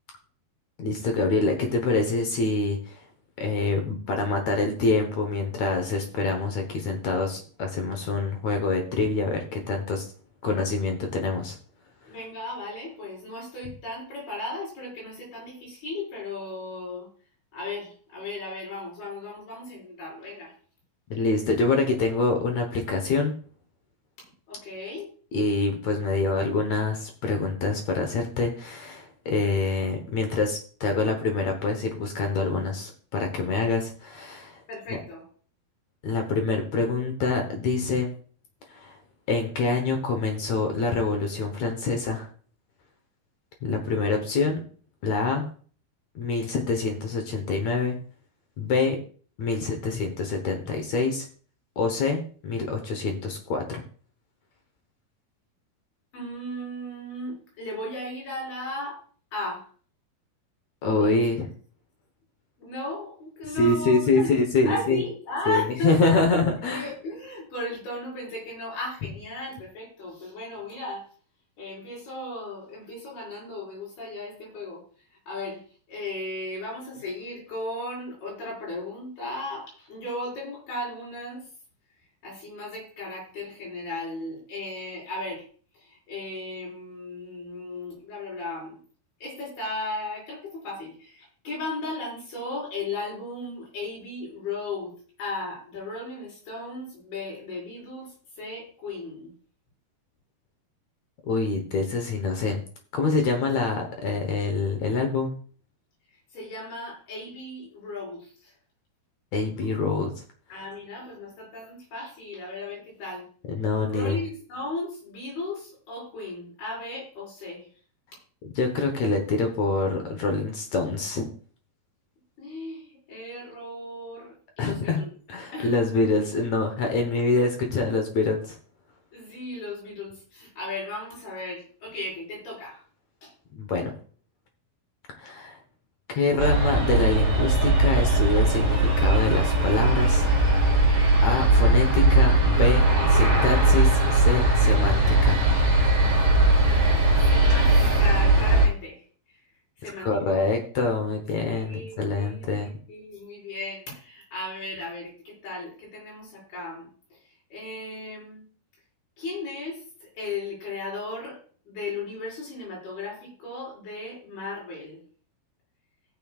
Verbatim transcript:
Listo, Gabriela, ¿qué te parece si eh, para matar el tiempo mientras esperamos aquí sentados hacemos un juego de trivia a ver qué tantos conocimiento tenemos? Venga, vale, pues no estoy tan preparada, espero que no esté tan difícil, pero a ver, a ver, a ver, vamos, vamos, vamos, vamos a intentarlo, venga. Listo, yo por aquí tengo una aplicación Ok, y pues me dio algunas preguntas para hacerte. Eh, mientras te hago la primera, puedes ir buscando algunas para que me hagas. La, perfecto. la primera pregunta dice, ¿en qué año comenzó la Revolución Francesa? La primera opción, la A, mil setecientos ochenta y nueve, B, mil setecientos setenta y seis o C, mil ochocientos cuatro. Mm, le voy a ir a la A. Uy, No, sí, sí, no. sí, sí, sí, ¿Ah, sí, sí? Ah, sí. por el tono pensé que no. Ah, genial, perfecto. Pues bueno, mira, eh, empiezo, empiezo ganando. Me gusta ya este juego. A ver, eh, vamos a seguir con otra pregunta. Yo tengo acá algunas así más de carácter general. Eh, a ver, eh, bla, bla, bla. Esta está, creo que está fácil. ¿Qué banda lanzó el álbum Abbey Road? A. The Rolling Stones. B. The Beatles. C. Queen. Uy, de eso sí no sé. ¿Cómo se llama la, eh, el, el álbum? Se llama Abbey Road. Abbey Road. Ah, mira, pues no está tan fácil. A ver, a ver qué tal. No, Rolling ni. Stones, Beatles o Queen. A, B o C. Yo creo que le tiro por Rolling Stones. Error. Los Beatles. Los Beatles, no, ja- en mi vida he escuchado los Beatles. Sí, los Beatles. A ver, vamos a ver. Ok, ok, te toca. Bueno, ¿qué rama de la lingüística estudia el significado de las palabras? A, fonética, B, sintaxis, C, semántica. Semántica, claramente. Es Semántica. correcto, muy bien, excelente. Sí, sí, muy bien. A ver, a ver, ¿qué tal? ¿Qué tenemos acá? Em, ¿quién es el creador del universo cinematográfico de Marvel?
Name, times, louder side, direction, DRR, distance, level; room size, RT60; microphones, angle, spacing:
voice 1, 0.8-3.0 3.4-10.1 10.4-11.6 21.1-23.3 25.3-34.6 34.9-35.0 36.0-38.1 38.7-39.0 39.3-42.3 43.6-44.6 45.0-45.5 46.2-48.0 48.6-49.0 49.4-51.3 51.8-53.8 60.8-61.5 63.6-65.0 65.5-66.9 101.3-102.6 102.9-105.3 109.3-110.2 113.5-114.2 118.4-121.3 124.6-125.0 125.3-128.6 133.5-133.9 135.2-135.6 136.2-140.3 141.2-145.4 150.0-152.7, left 3 dB, 65° left, 4 dB, 1.9 m, -25 dB
voice 2, 12.1-17.1 17.5-20.6 24.5-25.1 34.7-35.3 56.1-59.0 59.3-59.7 60.9-61.3 62.6-64.3 64.6-66.5 66.7-71.0 71.6-74.8 75.3-75.6 75.9-81.4 82.2-85.5 85.7-88.8 89.2-98.1 98.4-99.3 106.3-108.5 110.5-113.3 113.9-117.7 122.4-125.1 125.5-126.1 129.1-132.8 133.2-133.3 147.2-149.0 149.8-150.4 151.4-158.4 159.2-161.4 161.7-165.0, left 2 dB, 90° left, -3 dB, 7.0 m, -36 dB
Aircraft, 136.4-148.7, right 1 dB, 35° right, 3.4 m, -19 dB
17.0 x 7.1 x 2.4 m, 0.43 s
omnidirectional pair, 4.4 m